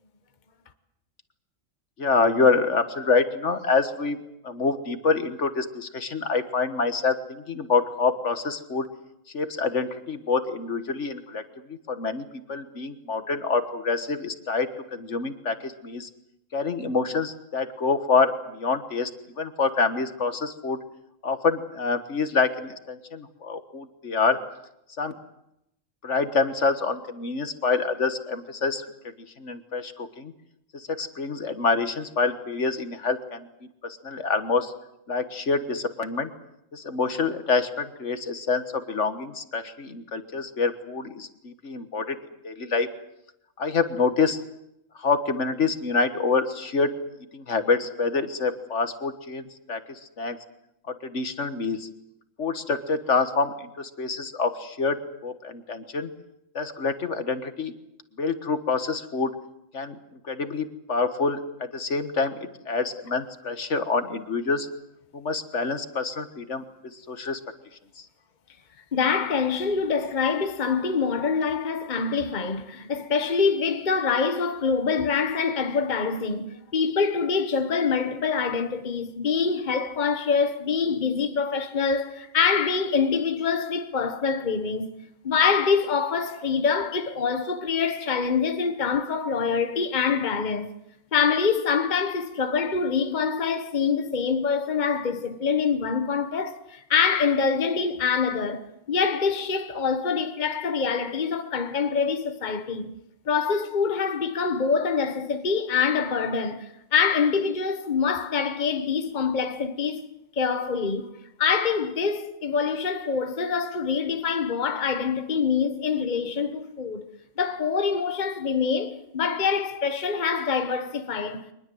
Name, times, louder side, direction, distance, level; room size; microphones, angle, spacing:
voice 1, 2.0-4.2 4.4-8.9 9.3-11.4 11.7-16.1 16.5-19.1 19.4-20.8 21.2-24.4 25.0-25.1 26.0-28.9 29.4-30.3 30.7-33.5 33.8-34.7 35.1-36.3 36.7-42.2 42.4-42.9 43.6-44.4 45.0-46.9 47.3-49.8 50.2-50.4 50.9-51.9 52.4-55.0 55.2-56.1 56.6-57.7 58.2-59.3 59.7-60.0 60.2-61.4 61.7-62.4 62.7-64.7 65.1-66.6 67.1-67.4, left 4 dB, 65° left, 1.8 m, -26 dB
voice 2, 68.9-85.0 85.2-90.7 91.1-102.9 103.2-110.1 110.4-111.1 111.4-117.1 117.4-121.5, left 5 dB, 35° left, 1.3 m, -25 dB
23.5 x 20.5 x 7.8 m
omnidirectional pair, 1.3 m